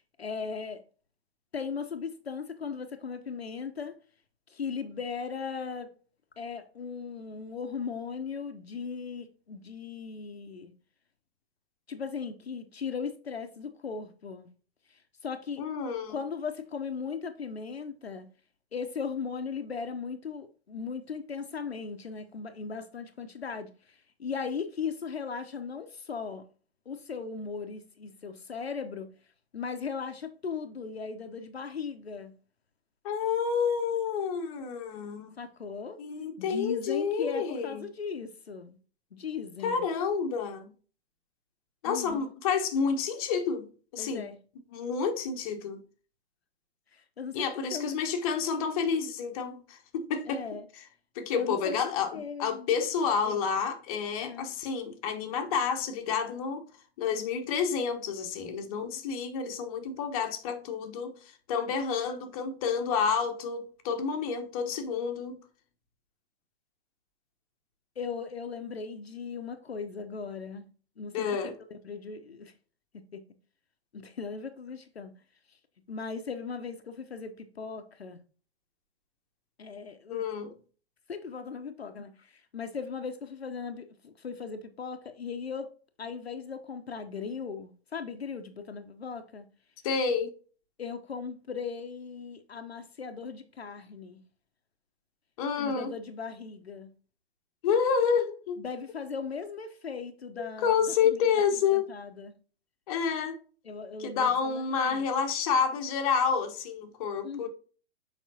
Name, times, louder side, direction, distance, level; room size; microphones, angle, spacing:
voice 1, 0.2-0.8 1.5-4.0 4.5-5.9 6.4-10.7 11.9-14.5 14.9-15.6 16.1-18.3 18.7-26.4 26.9-29.1 29.5-32.3 35.4-36.0 36.4-38.8 39.1-39.9 41.8-42.3 44.0-44.4 46.9-47.9 50.3-50.7 51.3-52.7 53.3-53.4 54.2-54.5 68.0-70.7 71.0-71.3 71.7-72.5 72.9-73.2 73.9-75.1 75.9-78.2 79.6-80.2 81.1-85.7 86.0-89.5 90.8-94.2 95.6-96.9 98.6-102.3 103.6-105.1 107.2-107.5, left 5 dB, 70° left, 0.9 m, -38 dB
voice 2, 15.6-16.2 33.0-35.3 36.0-37.9 39.6-40.7 41.8-43.6 43.9-44.3 44.7-45.8 47.3-50.4 51.1-56.6 57.0-61.2 61.5-65.4 71.1-71.5 80.1-80.5 89.8-90.3 95.4-95.9 97.6-98.6 100.6-101.9 102.9-103.4 104.0-107.5, left 6 dB, 35° left, 1.2 m, -29 dB
7.3 x 5.2 x 2.8 m
figure-of-eight pair, 120°, 33 cm